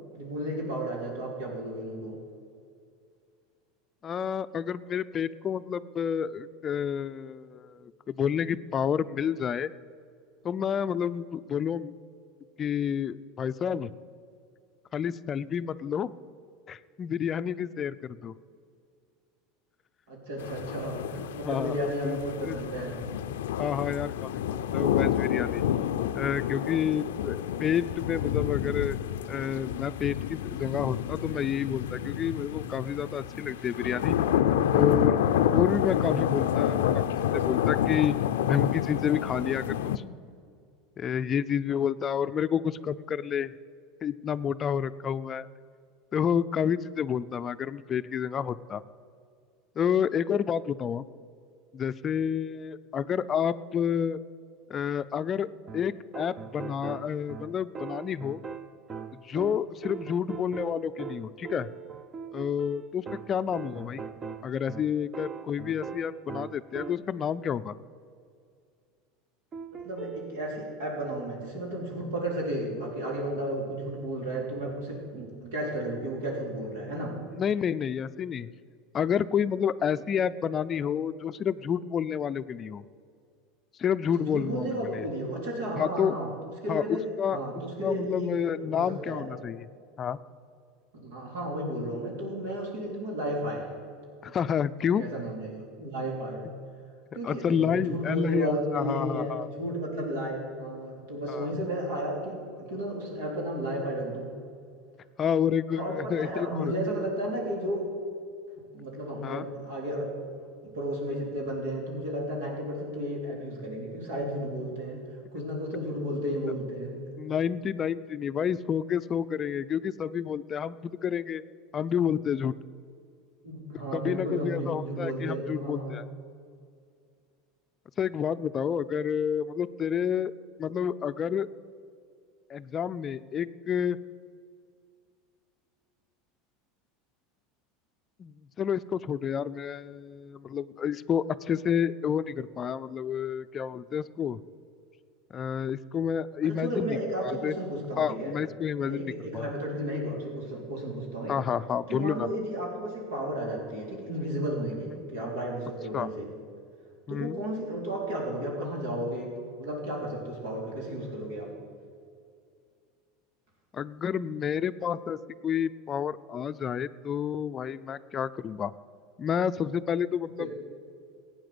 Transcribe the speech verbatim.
ये बोलने के पावर आ जाए तो आप क्या बोलोगे उनको? आ, अगर मेरे पेट को मतलब अ, अ, बोलने की पावर मिल जाए तो मैं मतलब बोलूं कि भाई साहब खाली सेल्फी मत लो, बिरयानी भी शेयर कर दो। अच्छा अच्छा अच्छा। मतलब हाँ बिरयानी हमें बहुत पसंद है। हाँ हाँ यार, काफी पसंद है वो वेज बिरयानी। अ, क्योंकि पेट में मतलब अगर अ, मैं पेट की जगह होता तो मैं यही बोलता, क्योंकि मेरे को काफी ज्यादा अच्छी लगती है बिरयानी। और और भी मैं काफी बोलता काफी चीजें बोलता कि ढंग की चीजें भी खा लिया कर कुछ, अ, ये चीज भी बोलता, और मेरे को कुछ कम कर ले, इतना मोटा हो रखा हूं मैं। तो काफी चीजें बोलता मैं अगर मैं पेट की जगह होता। तो एक और बात बताओ आप, जैसे अगर आप अ, अगर एक ऐप बना अ, मतलब बनानी हो जो सिर्फ झूठ बोलने वालों के लिए हो, ठीक है, अ, तो उसका क्या नाम होगा भाई? अगर ऐसी एक कोई भी ऐसी ऐप बना देते हैं तो उसका नाम क्या होगा? मतलब मैं एक ऐसी ऐप बनाऊं मैं जिससे मतलब झूठ पकड़ सके, आगे आगे बंदा कुछ झूठ बोल रहा है तो मैं उसे कैच कर लूं कि वो क्या झूठ बोल रहा है है ना? नहीं नहीं नहीं, ऐसी नहीं। अगर कोई मतलब ऐसी ऐप बनानी हो जो सिर्फ झूठ बोलने वालों के लिए हो, सिर्फ झूठ अच्छा झूठ बोलने बोलने वालों के वालों लिए। के लिए हो, अच्छा अच्छा, हाँ हाँ तो हाँ, तो उसके हाँ, लिए मैं उसका हाँ तो उसके उसका लिए मतलब ये अ, बोल नाम क्या सकते हैं। होना चाहिए? हाँ हाँ हाँ, वही बोल रहा हूँ मैं, तो मैं उसके लिए दूंगा लाइव फायर। क्यों? कैसा नाम रहेगा, लाइव फायर। क्योंकि अच्छा देखो लाइव, झूठ एल बोलने आई, वालों के अच्छा हाँ हाँ लिए हाँ झूठ मतलब लाइव, हाँ, तो बस वहीं हाँ से मैं आया कि क्यों ना उस ऐप का नाम लाइव फायर रख दूं। हाँ। और एक और पता है, एक और। मुझे ऐसा लगता है ना कि जो मतलब हमारे हाँ आगे पड़ोस में जितने बंदे हैं, तो मुझे लगता है नाइन्टी परसेंट तो ये ऐप यूज करेंगे क्योंकि सारे झूठ बोलते हैं, कुछ ना कुछ तो झूठ बोलते ही बोलते हैं। नाइनटी नाइनटी नहीं भाई, सौ के सौ करेंगे, क्योंकि सभी बोलते हैं, हम खुद करेंगे, हम भी बोलते हैं झूठ। हाँ कभी ना बिल्कुल, कभी हम भी ऐसा झूठ होता है कि बोलते हम हैं, झूठ बोलते हैं। हाँ। अच्छा एक बात बताओ, अगर मतलब तेरे मतलब अगर एग्जाम में एक, चलो इसको छोड़ो यार, मैं मतलब इसको अच्छे से वो नहीं कर पाया, मतलब क्या बोलते हैं इसको, अ, इसको मैं अच्छा छोड़ो, इमेजिन मैं नहीं कर एक पाया आपसे जैसे। क्वेश्चन पूछता हूँ, हाँ, ठीक है? मैं इसको इमेजिन एक नहीं कर एक पाया। हाइपोथेटिकल मैं एक आपसे क्वेश्चन क्वेश्चन पूछता हूँ, हाँ एक। हाँ हाँ, कि बोलो मान लो ना। यदि आपके पास एक पावर आ जाती है, ठीक है, इनविजिबल होने की, कि आप गायब हो सकते हो अच्छा। कहीं से, तो वो हम्म। कौन सी, तो आप क्या करोगे, आप कहाँ जाओगे, मतलब क्या कर सकते हो उस पावर का, कैसे यूज करोगे आप? अगर मेरे पास ऐसी कोई पावर आ जाए तो भाई मैं क्या करूंगा? मैं सबसे पहले तो मतलब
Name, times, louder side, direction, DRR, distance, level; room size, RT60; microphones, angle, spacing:
voice 1, 0.1-2.2 20.1-23.1 69.7-77.2 84.2-86.3 86.6-87.0 87.3-88.3 88.6-89.3 90.9-93.7 95.0-96.5 97.1-104.3 105.2-105.3 105.7-107.9 108.7-110.3 110.6-115.0 115.3-117.0 123.4-126.0 146.4-148.3 148.8-151.4 151.9-156.3 157.1-161.5 170.4-170.5, right 1 dB, 80° right, 0 dB, 3.8 m, -33 dB
voice 2, 4.0-9.7 10.4-11.9 12.6-13.9 14.9-16.1 16.7-18.3 21.4-21.8 22.0-22.2 22.4-22.6 23.6-25.6 26.1-29.0 29.3-34.2 34.7-35.2 35.5-38.2 38.5-39.8 41.0-43.5 44.0-45.5 46.1-48.8 49.8-51.0 51.7-54.2 54.7-55.5 55.7-58.4 59.1-61.7 62.3-64.0 64.4-67.8 77.3-78.5 78.9-82.8 83.8-85.1 85.8-86.2 86.7-87.4 87.8-89.7 90.0-90.2 94.2-95.0 97.2-99.5 101.3-101.5 105.2-106.7 109.2-109.5 117.2-121.4 121.7-122.5 123.9-126.1 128.0-130.3 130.6-131.5 132.5-134.0 138.2-144.4 145.3-147.6 148.0-149.5 151.3-152.3 154.9-155.0 155.9-156.1 157.1-157.4 163.7-168.7 169.2-170.5, left 8 dB, 35° left, 13 dB, 0.5 m, -29 dB
sound 1, 20.4-40.0, left 10 dB, 80° left, 0.5 m, -28 dB
sound 2, 55.7-67.3 69.5-70.3, right 6 dB, 35° right, 0.8 m, -41 dB
15.5 x 8.8 x 7.8 m, 2.3 s
hypercardioid pair, 95°, 0 cm